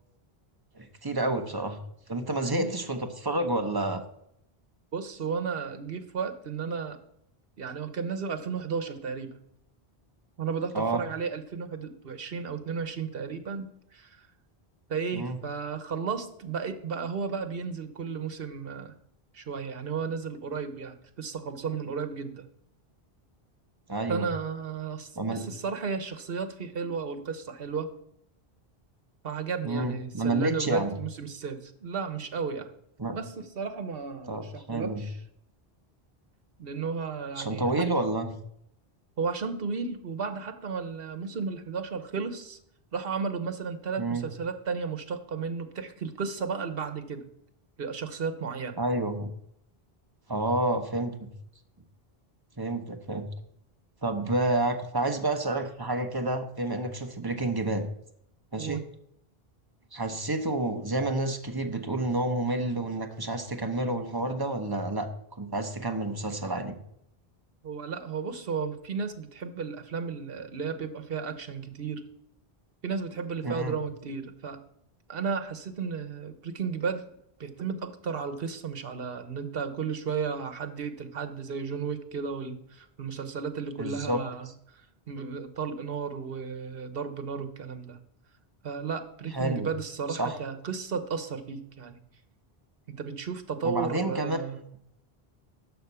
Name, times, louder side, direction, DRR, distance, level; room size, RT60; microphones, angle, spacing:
voice 1, 0.7-1.8 2.1-4.0 10.7-11.0 15.1-15.4 23.9-24.3 25.2-25.4 29.6-31.0 33.0-33.2 34.3-35.0 37.4-38.3 44.0-44.2 48.8-49.3 50.3-51.3 52.6-53.3 54.0-57.9 58.5-58.8 59.9-66.7 73.4-73.7 83.8-84.2 89.3-89.7 90.2-90.4 93.6-94.4, right 2 dB, 25° right, 5 dB, 1.0 m, -29 dB
voice 2, 4.9-7.0 7.6-9.4 10.4-14.3 14.9-18.9 19.3-22.4 24.1-27.9 29.2-32.7 33.1-35.2 36.6-37.9 39.2-42.6 42.9-47.2 47.8-48.8 58.6-58.8 67.6-72.0 72.8-74.6 75.1-77.0 77.4-84.5 85.1-88.0 88.6-92.0 93.0-94.6, right 5 dB, 65° right, 9 dB, 1.2 m, -34 dB
11.5 x 4.4 x 6.9 m, 0.74 s
omnidirectional pair, 1.0 m